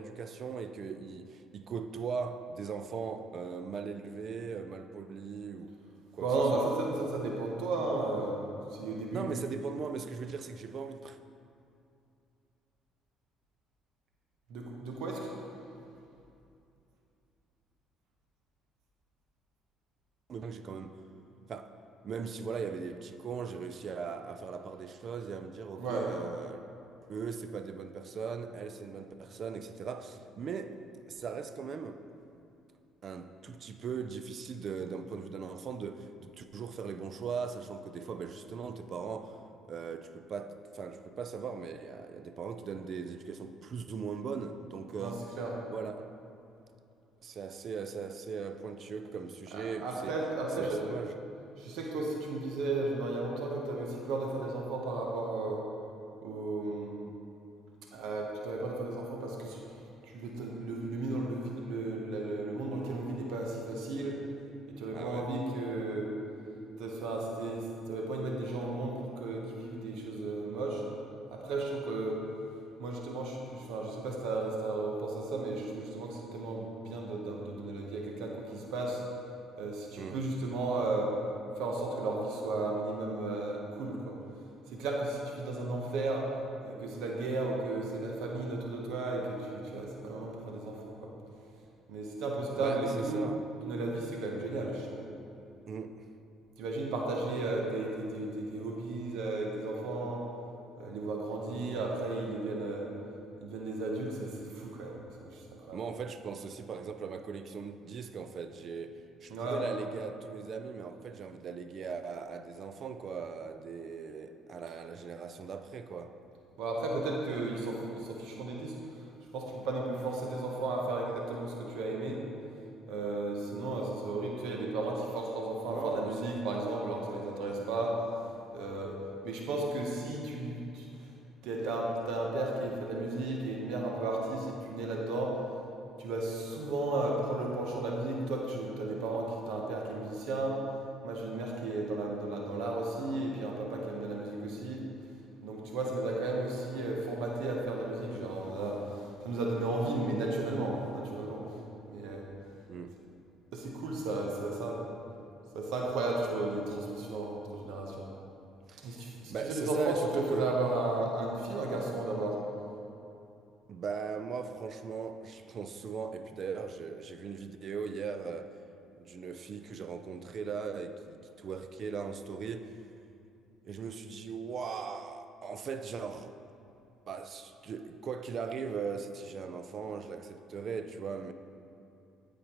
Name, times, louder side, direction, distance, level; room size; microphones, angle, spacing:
voice 1, 0.0-5.7 6.1-6.8 9.1-11.2 20.3-21.0 21.5-21.7 22.0-26.7 27.1-30.8 31.1-32.0 33.0-39.4 39.7-45.2 45.7-46.2 47.2-50.2 50.6-51.2 64.9-65.3 80.0-80.2 92.6-93.4 95.7-96.1 105.7-116.2 125.7-126.3 152.7-152.9 158.7-159.0 159.3-160.6 163.7-168.6 169.0-172.7 173.6-176.4 177.1-181.3, right 5 dB, 55° right, 0.4 m, -39 dB
voice 2, 6.2-8.4 8.7-9.3 14.5-15.2 25.8-26.0 45.0-45.5 49.5-50.8 51.6-55.6 56.2-56.9 57.9-59.6 60.1-64.2 64.7-66.1 66.8-70.8 71.3-72.2 72.8-79.0 79.6-81.1 81.6-84.2 84.7-86.3 86.6-91.1 91.9-93.2 93.6-95.0 96.6-100.2 100.8-102.8 103.4-105.4 105.7-105.8 109.3-109.6 116.6-119.0 119.3-122.2 122.9-128.0 128.5-129.0 129.2-131.1 131.4-135.3 136.0-140.6 141.0-144.8 145.4-151.4 151.9-152.2 153.5-154.8 155.5-158.1 158.8-162.4, right 2 dB, 75° right, 0.9 m, -34 dB
12.5 x 5.1 x 3.0 m
supercardioid pair, 80°, 0 cm